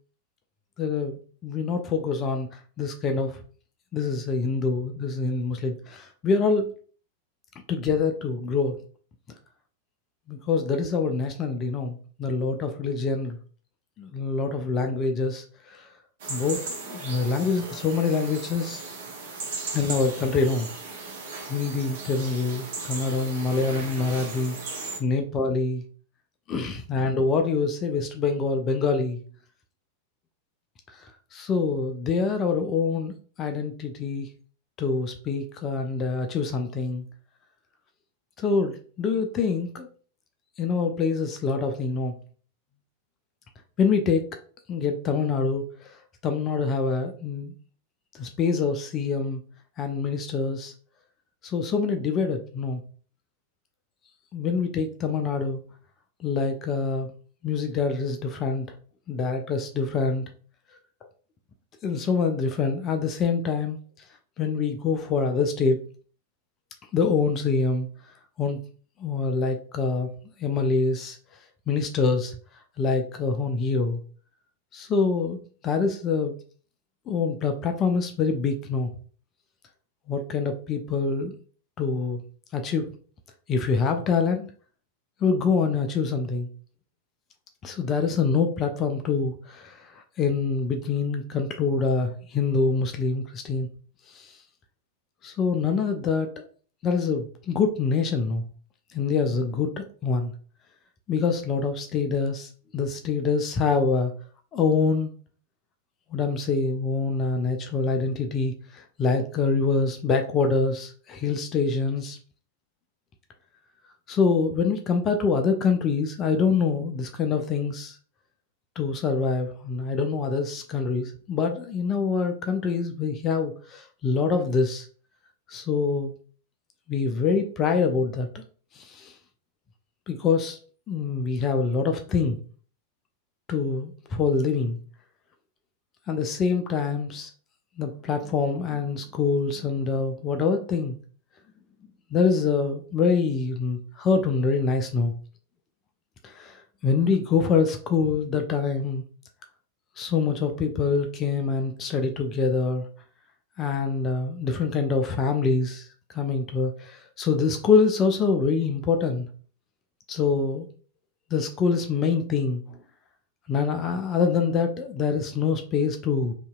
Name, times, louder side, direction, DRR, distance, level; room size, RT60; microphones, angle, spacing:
voice 1, 0.8-1.2 1.4-3.4 3.9-6.7 7.7-8.7 10.3-13.4 14.0-15.9 16.3-18.8 19.7-20.7 21.5-24.5 25.0-25.8 26.5-29.2 31.0-34.3 34.8-37.0 38.4-39.9 40.6-42.1 43.8-44.3 44.7-45.6 46.2-47.5 48.1-49.4 49.8-50.7 51.4-52.8 54.3-55.6 56.2-57.1 57.4-58.7 59.1-60.2 61.8-63.8 64.4-65.8 66.9-67.9 68.4-68.6 69.0-70.1 70.4-71.2 71.7-72.4 72.8-74.0 74.7-76.4 77.1-78.9 80.1-81.3 81.8-82.2 82.5-82.9 83.5-84.5 85.2-86.5 87.6-93.7 94.1-94.3 95.2-96.5 96.8-98.4 98.9-100.3 101.1-104.1 104.5-105.1 106.1-112.2 114.1-118.0 118.8-124.9 125.5-126.1 126.9-128.4 128.7-129.1 130.1-130.6 130.9-132.4 133.5-134.8 136.1-137.3 137.8-141.0 142.1-145.1 146.2-146.6 146.8-149.0 150.0-152.9 153.6-155.9 156.1-159.3 160.1-160.7 161.3-162.6 163.5-166.3, left 4 dB, 30° left, 6 dB, 0.4 m, -25 dB
sound 1, 16.2-25.0, right 3 dB, 55° right, 0.7 m, -37 dB
2.8 x 2.7 x 2.2 m, 0.42 s
figure-of-eight pair, 95°, 0 cm